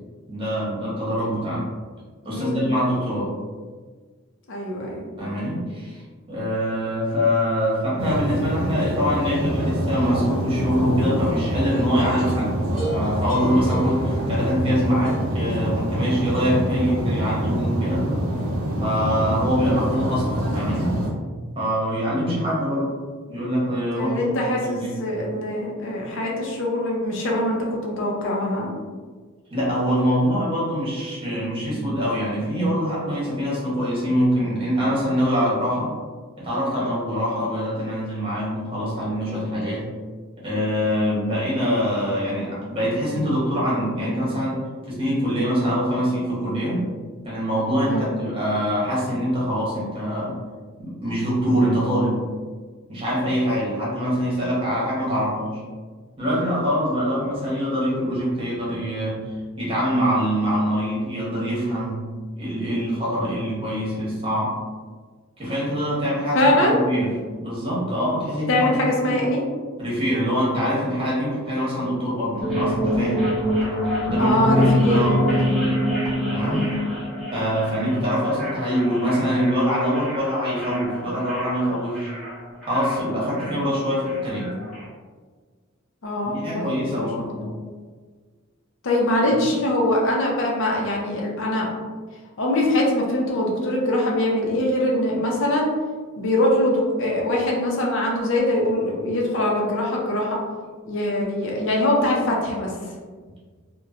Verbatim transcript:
ده ده التدرج بتاعنا، الأستاذ ده إمم. اللي معاه الدكتوراه. أيوه، أيوه. فاهماني؟ آآ ف فإحنا بالنسبة لنا إحنا طبعًا ابني دلوقتي لسه مسحول في الشغل وكده، فمش قادر إن هو يعمل حاجة، فأقعد أقول له مثلًا خُد تلات أكياس معاك وأنت ماشي رايح جاي عندي هموم كده، فهو بيبقى مخنوق أصلًا فاهماني؟ آه يعني مش حد برضه، يقول لك روح إن أنت حاسس إن آآ حياة الشغل مش شبه ما أنت كنت متوقعها، ها؟ لأ، هو الموضوع برضه مش مش أسود أوي يعني، في برضه حاجات كويسة، في ناس كويسين ممكن إن أنا مثلًا ناوي على جراحة، اتعرّفت على نواب جراحة وبدأت إن أنا أنزل معاهم، خلاص اتعلمنا شوية حاجات، آآ بقينا يعني بقيت تحس إن أنت دكتور عندي، يعني أنت مثلًا في سنين الكلية مثلًا أول خمس سنين في الكلية، كان الموضوع أنت إمم. بتبقى حاسس إن أنت خلاص أنت مش دكتور، أنت طالب، مش عارف أي حاجة، حد مثلًا يسألك على حاجة ما تعرفهاش. دلوقتي لأ خلاص بقى الواحد مثلًا يقدر يكتب روجيتا، يقدر ي يتعامل مع ال مع المريض، يقدر يفهم إيه ال إيه الخطر، إيه اللي كويس، إيه الصعب، كفاية أنت تقدر تعمل حاجة اسمها فعلًا؟ refer بالضبط آه، تحسّي في تعمل حاجة اسمها إيه؟ refer اللي هو أنت عارف إن الحالة دي محتاجة مثلًا دكتور باطنة، خلاص أنت فاهم، ده من آه خبرتك refer. آه، تمام؟ آآ فإن أنتم تعرفوا أصلًا التحاليل مثلًا الوجع دوّة وجع يخوّف، الوجع ده وجع ما يخوّفش، خلاص يبقى أخدت خبرة شوية في الحتّة دي، آه، دي حاجة كويسة أيوه برضه. فهمتك. طيب معلش هو أنا ب ما يعني ال أنا عمري في حياتي ما فهمت هو دكتور الجراحة بيعمل إيه، غير إن مثلًا بيروح له دك آآ واحد مثلًا عنده زايدة يقول يدخل على الجراحة، الجراحة يعني يعني هو بتاع الفتح بس.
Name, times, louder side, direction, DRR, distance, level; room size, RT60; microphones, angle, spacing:
voice 1, 0.3-1.7 2.2-3.3 5.2-6.0 6.3-12.6 12.9-18.1 18.8-20.9 21.5-22.9 23.3-24.1 24.4-25.0 29.5-35.9 36.4-39.8 40.4-44.6 44.9-46.8 47.2-50.3 50.8-52.2 52.9-55.6 56.2-59.2 59.6-62.0 62.4-64.6 65.4-67.1 67.4-68.8 69.1-69.2 69.8-73.3 74.0-75.2 76.3-76.6 77.3-82.1 82.6-84.5 86.2-87.3 89.4-89.5, equal, 25° right, -7 dB, 1.0 m, -24 dB
voice 2, 2.3-2.8 4.5-5.1 23.9-28.7 47.9-48.1 66.3-66.8 68.5-69.4 74.2-75.1 75.4-75.7 76.4-76.8 86.0-87.6 88.8-91.7 92.4-95.7 96.2-100.4 100.9-102.8, left 1 dB, 60° left, -2 dB, 0.6 m, -23 dB
sound 1, 8.0-21.1, right 1 dB, 75° right, 0.6 m, -25 dB
sound 2, 12.7-14.8 15.0-15.5 16.3-16.8, right 2 dB, 20° left, 1.1 m, -35 dB
sound 3, 72.4-84.8, equal, ahead, 0.8 m, -25 dB
3.0 x 2.1 x 2.4 m, 1.5 s
head